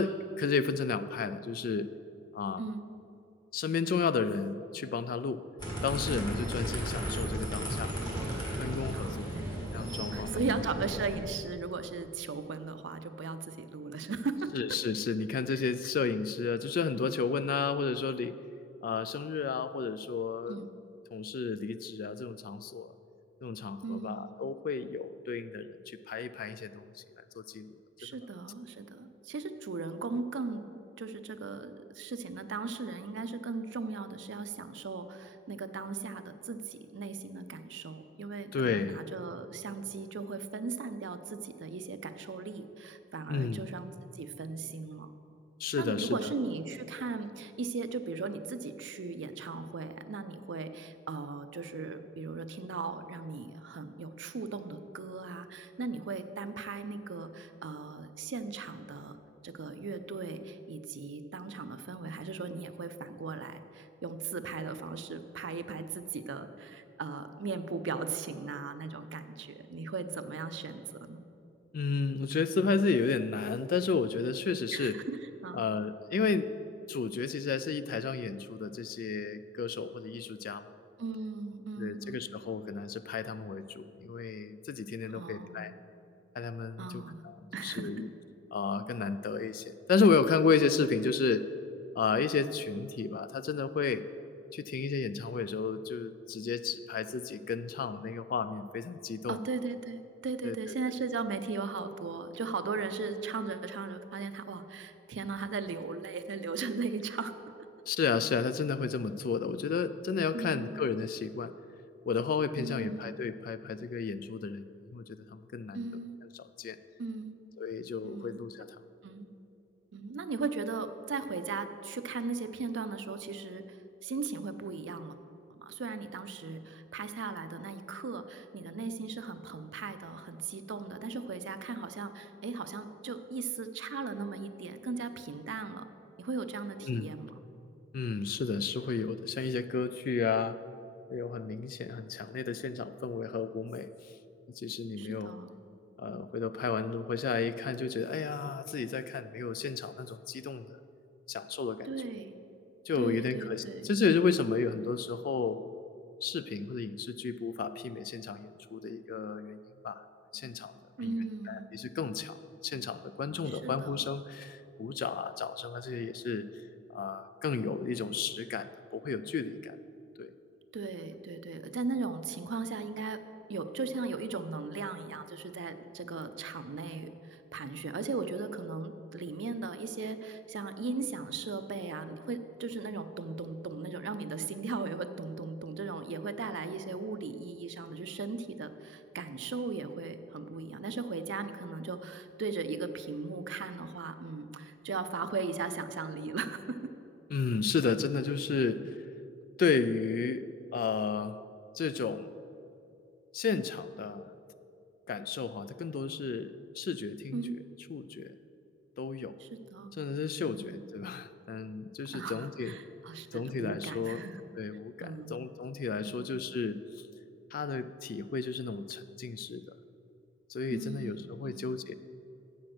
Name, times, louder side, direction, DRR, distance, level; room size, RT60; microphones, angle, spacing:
voice 1, 0.0-1.9 2.3-2.6 3.5-5.4 5.8-7.9 8.6-9.3 9.7-10.7 14.5-18.4 18.8-20.6 21.1-22.9 23.4-26.9 27.1-27.7 28.0-28.1 38.5-39.0 43.3-43.7 45.6-46.3 71.7-75.0 75.5-76.5 76.9-80.7 81.8-85.7 86.4-88.1 88.5-91.5 92.0-94.0 94.5-99.4 100.4-100.6 107.9-111.5 112.1-115.8 116.6-116.8 117.6-118.7 136.8-137.1 137.9-140.6 141.1-143.9 144.5-145.4 146.0-150.8 151.3-151.9 152.9-155.6 156.2-159.6 159.8-160.0 160.3-160.7 161.0-166.5 166.9-169.8 170.2-170.3 197.3-199.0 199.6-200.5 200.7-201.4 201.7-202.3 203.3-204.3 205.1-207.4 207.9-208.3 209.0-209.3 210.0-212.7 213.3-214.2 214.6-216.8 217.5-219.6 220.5-221.9, left 5 dB, 50° left, 14 dB, 0.3 m, -32 dB
Mechanic stairs noise in London Underground, 5.6-11.2, equal, 25° left, 1.7 m, -35 dB
voice 2, 8.9-9.7 10.1-14.8 15.5-15.6 20.5-20.7 23.8-24.3 28.0-30.6 31.0-43.9 44.2-45.1 45.8-59.2 59.4-71.3 74.7-75.6 81.0-82.4 85.1-85.7 86.8-87.2 87.5-87.9 99.3-107.3 107.6-107.7 110.3-110.8 112.6-113.1 115.7-116.2 117.0-117.4 118.0-118.4 119.0-119.3 119.9-123.8 124.0-125.1 125.5-135.9 136.2-137.4 145.0-145.5 151.8-152.3 153.0-153.9 161.0-161.7 163.5-164.0 170.7-173.2 173.5-196.8 207.3-207.6 209.4-209.9 210.4-210.8 212.1-214.4 215.0-215.3 216.0-216.3 220.7-221.7, right 4 dB, 75° right, 11 dB, 0.5 m, -38 dB
8.4 x 6.5 x 6.0 m, 2.7 s
head